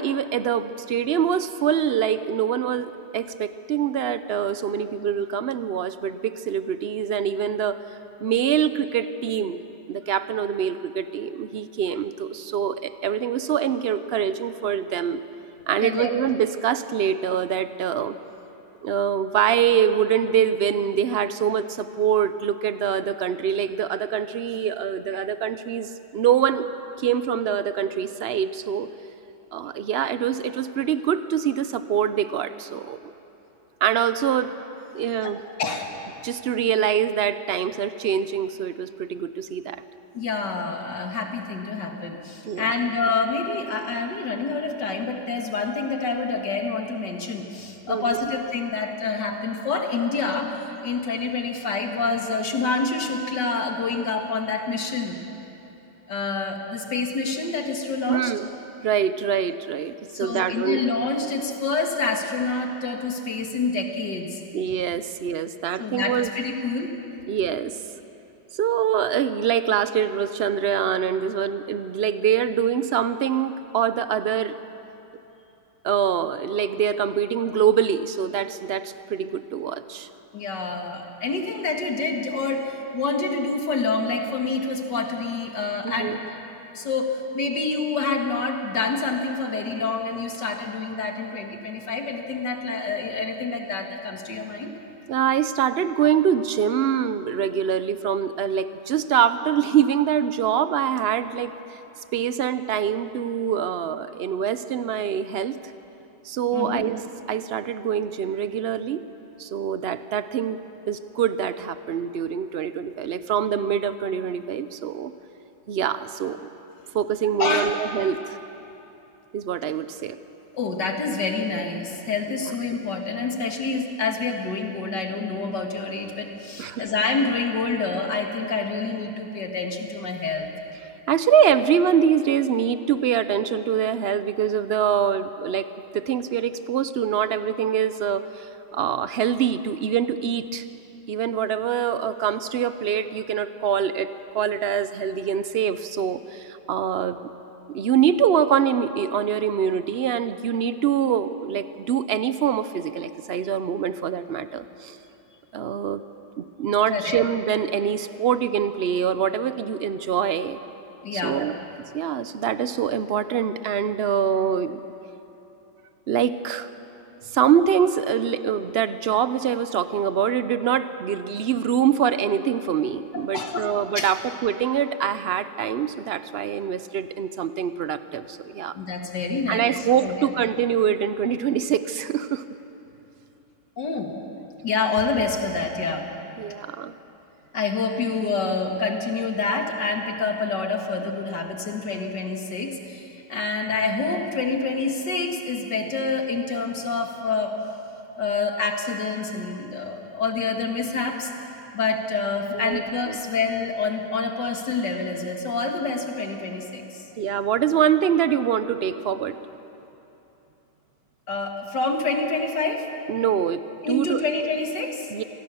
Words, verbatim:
Even the stadium was full, like no one was expecting that uh, so many people will come and watch, but big celebrities and even the male cricket team, the captain of the male cricket team, he came to, so e- everything was so encouraging for them. And it was even discussed later that uh, uh, why wouldn't they win? They had so much support. Look at the other country, like the other country, uh, the other countries, no one came from the other country's side. So uh, yeah, it was it was pretty good to see the support they got. So, and also yeah, just to realize that times are changing, so it was pretty good to see that. Yeah, a happy thing to happen. Yeah. And uh, maybe I, I'm running out of time, but there's one thing that I would again want to mention. A Mm-hmm. positive thing that uh, happened for India in twenty twenty-five was uh, Shubhanshu Shukla going up on that mission, uh, the space mission that ISRO launched. Hmm. Right, right, right. So So that one, India launched its first astronaut uh, to space in decades. yes, yes, that So thing that was was, pretty cool. yes. So, uh, like last year it was Chandrayaan, and this one, it- like they are doing something or the other, uh, like they are competing globally. So that's that's pretty good to watch. Yeah, anything that you did or wanted to do for long, like for me, it was pottery, uh, and Mm-hmm. so maybe you had not done something for very long and you started doing that in twenty twenty-five. Anything that, li- uh, anything like that that comes to your mind? I started going to gym regularly from uh, like just after leaving that job. I had like space and time to uh, invest in my health, so I Mm-hmm. s- I started going gym regularly. So that that thing is good that happened during twenty twenty-five, like from the mid of twenty twenty-five. So yeah, so focusing more on my health is what I would say. Oh, that is very nice. Health is so important, and especially as, as we are growing old. I don't know about your age, but as I am growing older, I think I really need to pay attention to my health. Actually, everyone these days need to pay attention to their health because of the like the things we are exposed to. Not everything is uh, uh, healthy to even to eat. Even whatever uh, comes to your plate, you cannot call it call it as healthy and safe. So, uh, you need to work on im- on your immunity, and you need to like do any form of physical exercise or movement for that matter. uh, Not gym, Correct. then any sport you can play or whatever you enjoy. So Yeah. yeah, so that is so important. And uh, like some things, uh, li- uh, that job which I was talking about, it did not gi- leave room for anything for me, but uh, but after quitting it I had time, so that's why I invested in something productive. So yeah, That's very and I nice. hope to Very nice. continue it in twenty twenty-six. Mm. Yeah, all the best for that. Yeah. Yeah. I hope you uh, continue that and pick up a lot of further good habits in twenty twenty-six. And I hope twenty twenty-six is better in terms of uh, uh, accidents and uh, all the other mishaps. But uh, and it works well on, on a personal level as well. So all the best for twenty twenty-six. Yeah, what is one thing that you want to take forward? Uh, from twenty twenty-five No, two into to, twenty twenty-six.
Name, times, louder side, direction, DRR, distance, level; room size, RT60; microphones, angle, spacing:
voice 1, 0.0-7.8 8.2-9.6 9.9-15.2 15.7-18.1 18.8-26.7 27.0-28.9 29.5-33.0 33.8-34.5 34.9-35.4 36.2-39.8 42.4-42.7 47.9-48.3 58.1-58.5 58.8-60.8 64.5-66.3 67.3-67.8 68.5-74.6 75.8-80.1 85.8-86.2 95.1-101.5 102.1-105.6 106.2-107.0 107.3-109.0 109.4-110.6 110.9-115.1 115.7-116.5 116.9-118.4 119.3-120.2 126.6-126.8 131.1-138.5 138.7-140.6 141.1-144.1 144.3-147.2 147.7-155.0 155.5-156.0 156.4-160.6 161.1-161.6 161.9-164.8 166.1-166.7 167.3-178.7 179.5-182.4 186.4-186.9 202.5-203.2 207.2-209.4 213.1-213.6 213.9-214.2 215.1-215.2, right 9 dB, 60° right, 13 dB, 0.6 m, -24 dB
voice 2, 35.6-35.9 40.1-55.2 56.1-58.3 60.1-64.4 65.8-66.9 80.3-86.4 86.7-94.7 106.5-106.9 117.4-117.7 120.5-130.5 156.9-157.2 161.0-161.5 173.1-173.7 174.0-174.1 178.7-180.1 183.8-184.1 184.6-186.1 187.5-197.6 198.2-201.3 201.7-207.1 211.3-212.9 213.8-215.1, left 4 dB, 80° left, 3 dB, 2.5 m, -27 dB
25.5 x 17.0 x 7.0 m, 3.0 s
omnidirectional pair, 1.8 m